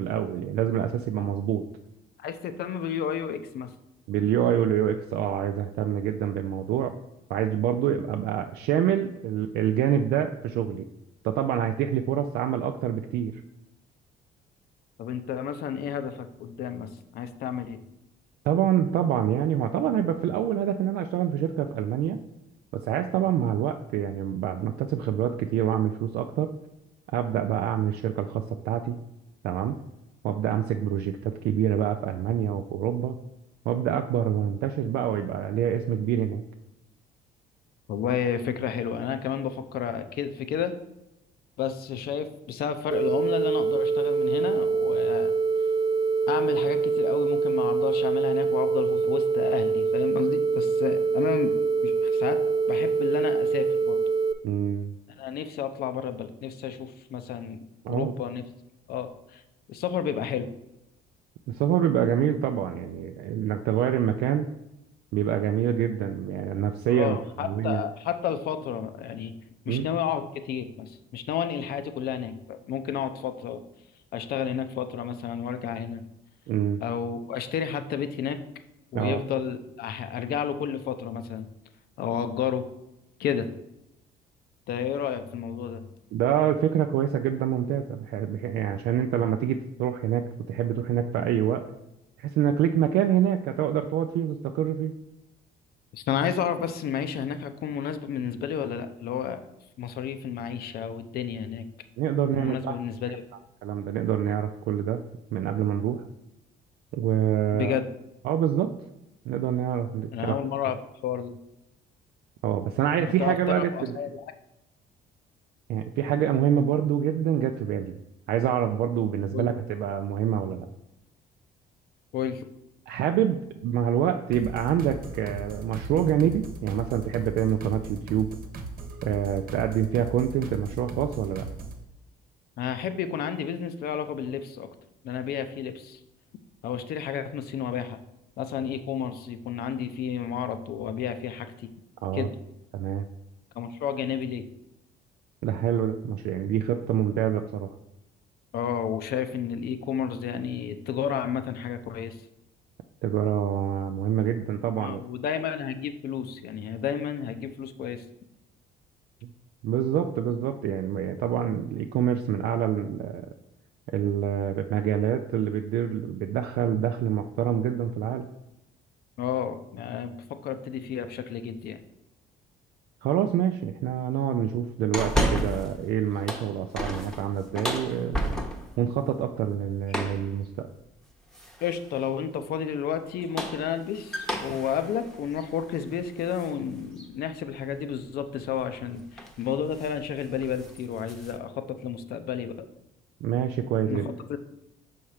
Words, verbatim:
الاول، يعني لازم الاساس يبقى مظبوط. عايز تهتم باليو اي واكس مثلا؟ باليو اي واليو اكس، اه عايز اهتم جدا بالموضوع، وعايز برضو يبقى ابقى شامل ال- الجانب ده في شغلي. ده طبعا هيتيح لي فرص عمل اكتر بكتير. طب انت مثلا ايه هدفك قدام؟ مثلا عايز تعمل ايه؟ طبعا طبعا يعني هو طبعا هيبقى في الاول هدف ان انا اشتغل في شركه في المانيا، بس عايز طبعا مع الوقت يعني بعد ما اكتسب خبرات كتير واعمل فلوس اكتر، ابدا بقى اعمل الشركه الخاصه بتاعتي. تمام. وابدا امسك بروجكتات كبيره بقى في المانيا وفي اوروبا، وابدا اكبر وانتشر بقى ويبقى ليا اسم كبير هناك. والله فكرة حلوة، انا كمان بفكر كده في كده. بس شايف بسبب فرق العملة اللي انا اقدر اشتغل من هنا واعمل حاجات كتير قوي ممكن ما اقدرش اعملها هناك، وافضل في وسط اهلي، فاهم قصدي؟ بس انا مش ساعات بحب ان انا اسافر برضه. امم. انا نفسي اطلع بره البلد، نفسي اشوف مثلا اهو. اوروبا، نفسي اه السفر بيبقى حلو. السفر بيبقى جميل طبعا، يعني انك تغير المكان بيبقى جميل جدا يعني نفسيا اه حتى ومعنويا. حتى الفترة يعني مش ناوي اقعد كتير، مثلا مش ناوي انقل حياتي كلها هناك، ممكن اقعد فترة اشتغل هناك فترة مثلا وارجع هنا، امم. او اشتري حتى بيت هناك اه. ويفضل أح- ارجع له كل فترة مثلا، او اجره كده. انت ايه رأيك في الموضوع ده؟ ده فكرة كويسة جدا ممتازة، بح- بح- يعني عشان انت لما تيجي تروح هناك وتحب تروح هناك في اي وقت، تحس انك ليك مكان هناك هتقدر تقعد فيه وتستقر فيه. بس انا عايز اعرف بس المعيشة هناك هتكون مناسبة بالنسبة لي ولا لا، اللي هو مصاريف المعيشة والدنيا هناك نقدر تكون نعمل مناسبة بحث بالنسبة لي ولا لا؟ الكلام ده، نقدر نعرف كل ده من قبل ما نروح. و بجد؟ اه بالظبط، نقدر نعرف انا الكلام اول مرة ده. اعرف الحوار ده. اه بس انا عايز في بتعرف حاجة بقى تعرف جت في، اسعار الاكل؟ يعني في حاجة مهمة برضو جدا جت في بالي، عايز اعرف برضو بالنسبة لك قول هتبقى مهمة ولا لا. قول. حابب مع الوقت يبقى عندك آه، مشروع جانبي، يعني مثلا تحب تعمل قناة يوتيوب آه، تقدم فيها كونتنت، مشروع خاص ولا لا؟ هحب يكون عندي بيزنس له علاقة باللبس أكتر، إن أنا أبيع فيه لبس، أو أشتري حاجات من الصين وأبيعها. مثلا إي كوميرس، يكون عندي فيه معرض وأبيع فيه حاجتي اه. كده، تمام. كمشروع جانبي ليه. ده حلو، ده مش يعني دي خطة ممتازة بصراحة. اه وشايف إن الإي كوميرس يعني التجارة عامة حاجة كويسة. تجارة مهمة جدا طبعا. اه ودايما هتجيب فلوس، يعني هي دايما هتجيب فلوس كويسة. بالظبط بالظبط، يعني يعني طبعا الاي كوميرس من اعلى ال- المجالات اللي بتدير بتدخل دخل محترم جدا في العالم. اه يعني بفكر ابتدي فيها بشكل جدي يعني. خلاص ماشي، احنا نقعد نشوف دلوقتي كده ايه المعيشة والاسعار هناك عاملة ازاي، و- ونخطط اكتر لل- للمستقبل. قشطة، لو انت فاضي دلوقتي ممكن انا البس واقابلك ونروح ورك سبيس كده ونحسب الحاجات دي بالظبط سوا، عشان الموضوع ده فعلا شاغل بالي بقاله كتير، وعايز اخطط لمستقبلي بقى. ماشي كويس جدا. نخطط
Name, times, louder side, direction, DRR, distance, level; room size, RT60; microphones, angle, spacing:
voice 1, 0.0-1.7 4.1-6.9 7.3-10.8 11.2-13.4 18.5-22.2 22.7-26.5 27.1-29.0 29.4-29.8 30.2-33.2 33.7-36.4 54.4-54.9 57.8-58.1 61.5-64.5 65.1-67.2 67.4-67.9 69.7-69.9 76.5-76.8 78.9-79.2 86.1-91.6 92.2-94.9 102.0-102.8 103.1-103.2 103.6-105.0 105.3-106.0 106.9-107.8 108.2-108.8 109.3-110.3 112.4-114.0 115.7-118.0 118.3-120.7 122.9-128.3 129.0-131.5 142.0-142.3 142.7-143.1 145.4-147.7 153.0-155.0 159.6-163.2 163.9-168.3 173.0-178.2 178.8-180.7 193.2-194.1, right 10 dB, 75° right, 6 dB, 0.4 m, -26 dB
voice 2, 2.2-3.7 15.0-17.8 37.9-40.7 41.6-45.3 46.3-51.5 51.8-52.4 52.7-54.0 55.2-58.4 58.9-59.4 59.7-60.5 66.9-69.3 69.6-73.6 74.1-76.0 76.8-78.4 78.9-81.5 82.0-82.7 83.2-83.5 84.7-85.9 95.9-99.4 99.8-101.7 102.3-103.2 107.5-107.9 110.1-110.8 111.0-111.4 113.0-114.2 119.3-119.5 122.1-122.5 132.6-134.7 135.0-136.0 136.6-138.0 138.4-141.7 142.1-142.3 143.5-144.5 148.5-152.2 154.8-158.0 169.2-170.2 170.4-171.8 181.6-192.7 193.9-194.4, left 8 dB, 65° left, 10 dB, 0.6 m, -31 dB
sound 1, 42.9-54.3, right 5 dB, 25° right, 0.6 m, -24 dB
sound 2, 124.3-131.8, right 3 dB, 60° right, 1.0 m, -38 dB
sound 3, 174.9-175.8 176.1-178.8 179.9-180.3 181.3-181.8 183.1-186.5 187.0-187.1 188.6-188.8 189.2-189.4 189.7-190.0 190.3-191.4, equal, 5° left, 0.9 m, -32 dB
5.7 x 4.3 x 4.8 m, 0.88 s
cardioid pair, 110°, 17 cm